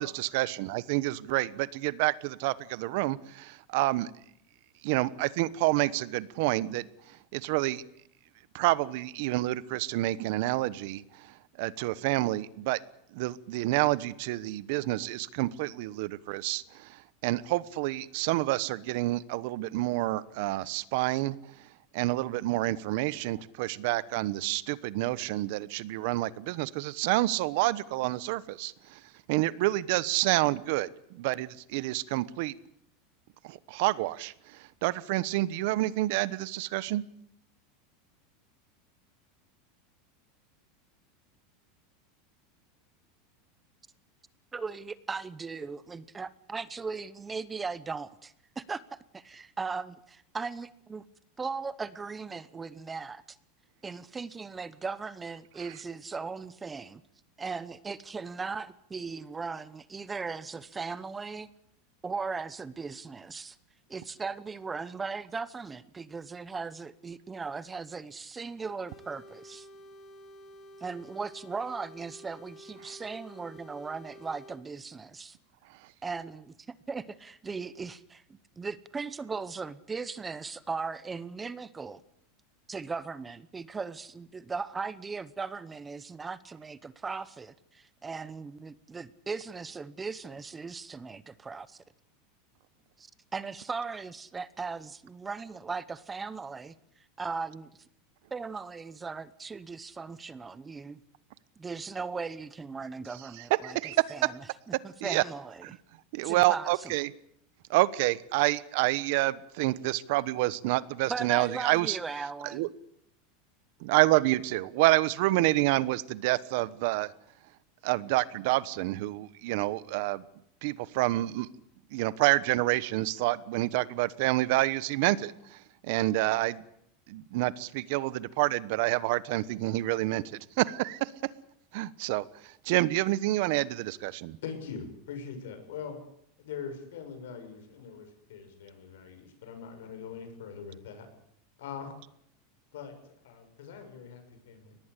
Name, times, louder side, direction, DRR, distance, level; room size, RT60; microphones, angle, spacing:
voice 1, 0.0-4.1 4.8-7.8 8.5-12.8 13.1-21.7 21.9-29.0 29.3-32.5 33.4-37.0 103.6-104.3 105.0-105.2 105.6-105.7 106.1-107.1 107.7-112.0 112.5-112.7 113.8-117.1 117.8-120.2 120.6-121.5 121.9-126.6 127.1-131.1 131.7-134.4, right 18 dB, 60° right, 18 dB, 1.1 m, -28 dB
voice 2, 44.5-48.8 49.1-51.0 51.4-53.2 53.8-57.0 57.4-61.5 62.0-63.6 63.9-69.7 70.8-75.4 76.0-82.0 82.7-91.8 93.0-96.7 97.2-97.7 98.3-101.0 101.6-103.8 104.1-104.3 104.8-105.8 106.2-106.9 111.1-112.7, right 4 dB, 15° right, 17 dB, 0.9 m, -38 dB
sound 1, 68.9-74.6, equal, 30° left, 4.8 m, -51 dB
voice 3, 134.4-136.0 136.4-141.1 141.6-141.9 142.7-144.7, left 6 dB, 90° left, 7 dB, 6.9 m, -42 dB
23.5 x 19.0 x 8.3 m, 0.71 s
supercardioid pair, 150°, 0 cm